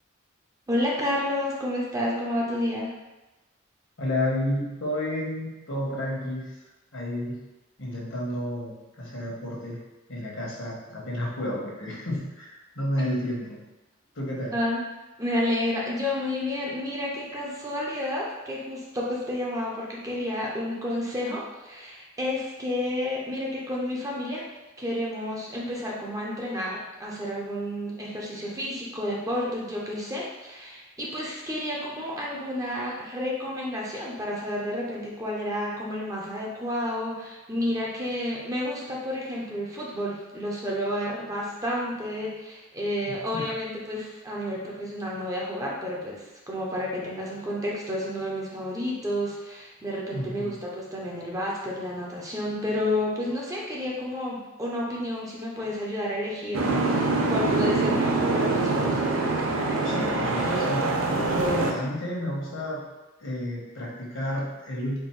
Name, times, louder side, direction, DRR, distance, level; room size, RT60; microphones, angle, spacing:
voice 1, 0.7-2.9 14.5-14.8 15.2-24.4 24.8-59.0, left 1 dB, 15° right, -4 dB, 0.7 m, -30 dB
voice 2, 4.0-6.5 6.9-7.4 7.8-9.8 10.1-13.6 14.1-14.6 43.3-43.4 50.1-50.5 59.8-62.8 63.2-65.0, left 1 dB, 65° left, -3 dB, 1.3 m, -31 dB
Boat Water vehicle, 56.5-61.7, right 3 dB, 75° right, 0.6 m, -24 dB
4.4 x 2.5 x 4.6 m, 1.1 s
head